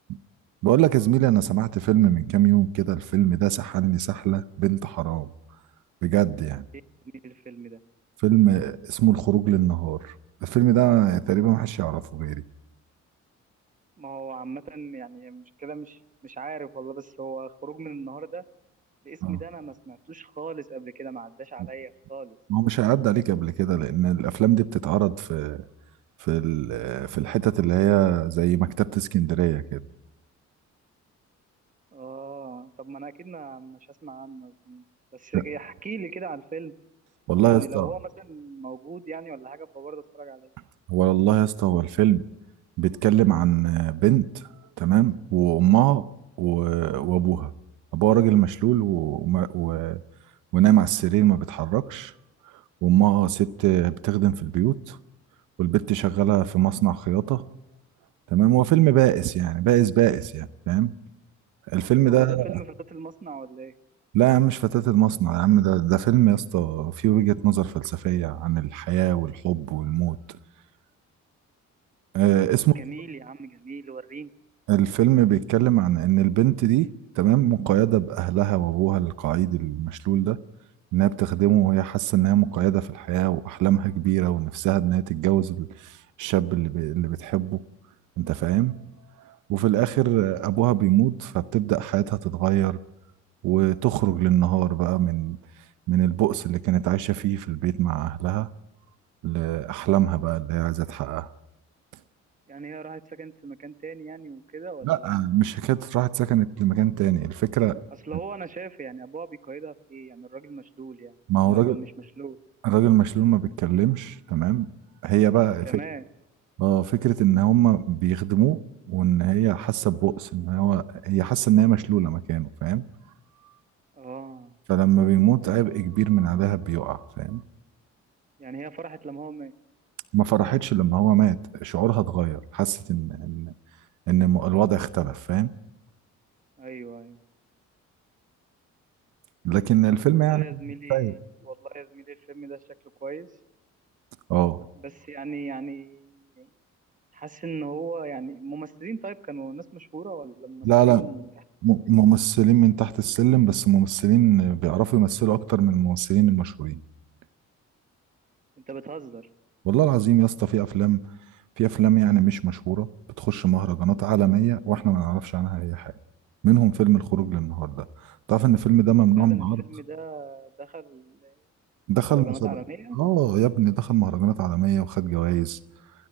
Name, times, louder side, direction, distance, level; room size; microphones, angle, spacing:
voice 1, 0.6-5.3 6.0-6.6 8.2-10.1 10.4-12.4 19.2-19.4 22.5-25.6 26.2-29.8 37.3-37.9 40.9-42.2 42.8-44.4 44.8-46.0 46.4-47.5 47.9-50.0 50.5-52.1 52.8-55.0 55.6-57.4 58.3-60.9 61.7-62.6 64.1-70.2 72.1-72.8 74.7-76.9 77.2-80.4 80.9-85.9 86.2-87.6 88.2-88.7 89.5-92.8 93.4-95.4 95.9-98.5 99.2-101.3 104.8-107.8 111.3-111.8 112.6-114.7 115.0-115.7 116.6-118.6 118.9-122.8 124.7-127.4 130.1-133.5 134.1-135.5 139.4-140.6 140.9-141.1 144.3-144.7 150.6-151.1 151.6-156.8 159.7-161.0 161.6-162.9 163.2-165.9 166.4-167.8 168.3-169.6 171.9-172.6 173.0-175.6, right 14 dB, 90° right, 0.7 m, -22 dB
voice 2, 7.2-7.8 14.0-18.4 19.0-22.4 31.9-34.8 35.1-36.7 37.4-40.5 62.0-63.7 72.6-74.3 102.5-105.2 108.0-112.4 115.6-116.1 123.9-124.6 128.4-129.5 136.6-137.2 140.2-142.6 143.0-143.3 144.8-146.5 147.1-151.3 158.6-159.3 168.9-171.4 172.0-173.0, right 5 dB, 25° right, 1.1 m, -38 dB
21.0 x 18.5 x 9.0 m
cardioid pair, 90°, 30 cm